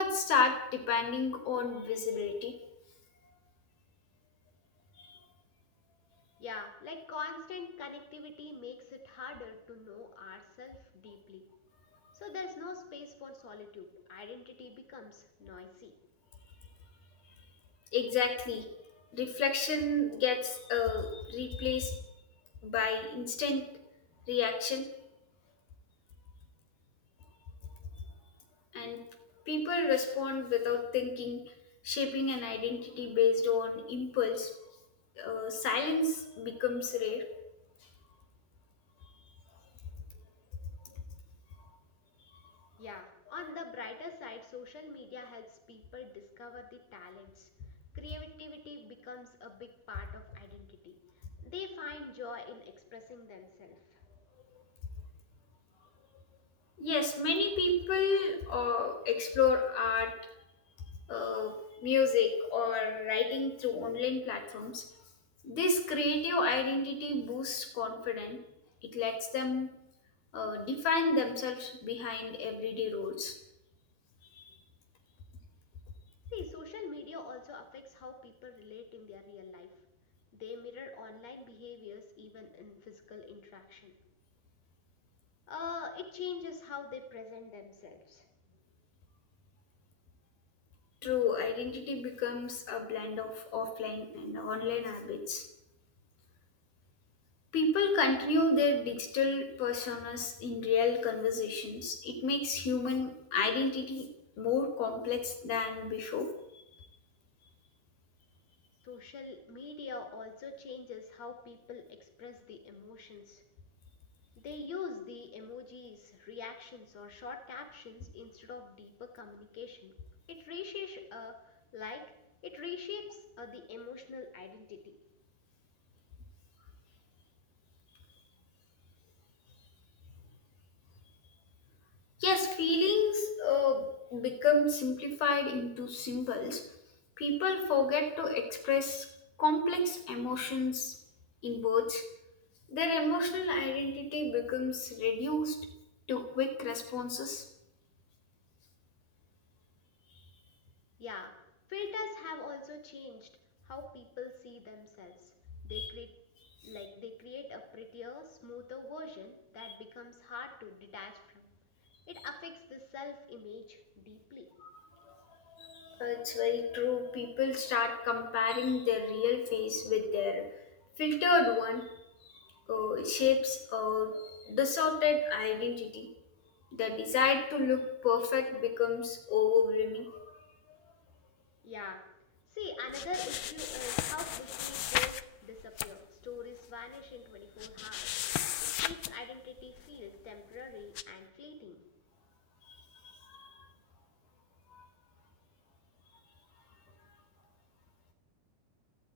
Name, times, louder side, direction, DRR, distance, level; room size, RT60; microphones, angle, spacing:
voice 1, 0.0-2.5 5.0-5.2 17.9-18.7 19.1-22.0 22.6-23.6 24.3-24.9 28.7-29.0 29.5-31.4 31.8-34.5 35.2-37.3 56.8-60.1 61.1-61.5 61.8-64.8 65.4-68.4 68.8-69.7 70.3-73.4 74.4-74.6 91.0-95.4 97.5-104.1 104.4-106.3 132.2-136.6 137.2-139.1 139.4-141.0 141.4-142.0 142.7-145.6 146.1-147.5 155.7-155.9 159.6-159.7 164.6-164.7 165.6-170.6 171.0-171.9 172.7-176.1 176.7-180.4 193.0-193.5 194.7-194.9, left 4 dB, 70° left, 8 dB, 5.6 m, -31 dB
voice 2, 6.4-11.4 12.1-15.9 42.8-47.5 47.9-51.0 51.4-54.0 76.3-79.7 80.3-83.9 85.5-88.3 108.8-113.4 114.4-119.9 120.3-121.3 121.7-122.0 122.4-124.9 151.0-151.3 151.7-153.3 153.6-155.3 155.6-156.1 156.6-161.5 162.1-164.5 181.6-182.0 182.5-188.2 188.8-191.8, left 5 dB, 45° left, 7 dB, 4.7 m, -44 dB
sound 1, 182.9-185.2 185.6-185.9 186.6-186.7 186.9-187.0 187.6-189.1 189.6-189.9 191.0-191.1, left 14 dB, 90° left, 3.0 m, -35 dB
30.0 x 13.5 x 9.9 m, 0.89 s
omnidirectional pair, 4.4 m